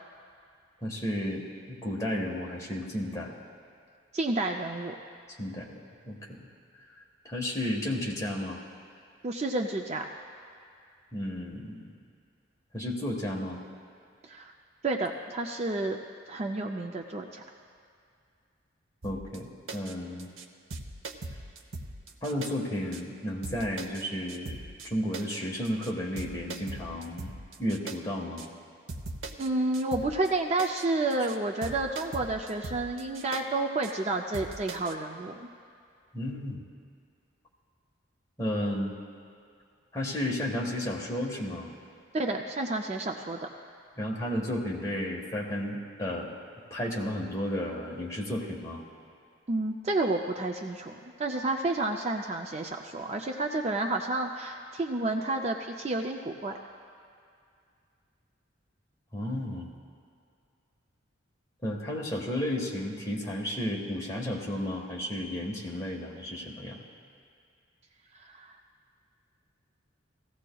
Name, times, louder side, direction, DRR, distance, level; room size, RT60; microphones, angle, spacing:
voice 1, 0.8-3.3 5.4-5.8 6.0-6.4 7.2-8.6 11.1-11.9 12.7-13.6 19.0-20.3 22.2-24.6 24.8-27.3 27.6-28.4 36.1-36.6 38.4-38.9 39.9-41.7 43.9-46.3 46.7-48.8 59.1-59.7 61.6-66.8, left 1 dB, 15° left, -3 dB, 1.3 m, -33 dB
voice 2, 4.1-5.0 9.2-10.1 14.2-14.5 14.8-16.0 16.3-17.4 29.4-35.5 42.1-43.5 49.5-56.6 68.2-68.5, right 2 dB, 30° right, 3 dB, 0.4 m, -30 dB
sound 1, 19.0-19.4 19.7-19.9 20.2-20.4 20.7-22.5 22.9-23.0 23.4-24.0 24.3-24.9 25.1-25.4 25.6-25.9 26.2-28.0 28.4-28.5 28.9-29.5 29.7-30.3 30.6-30.8 31.1-31.4 31.6-33.4 33.8-33.9 34.3-34.9, right 2 dB, 80° right, 0.8 m, -40 dB
18.0 x 15.0 x 2.3 m, 2.3 s
head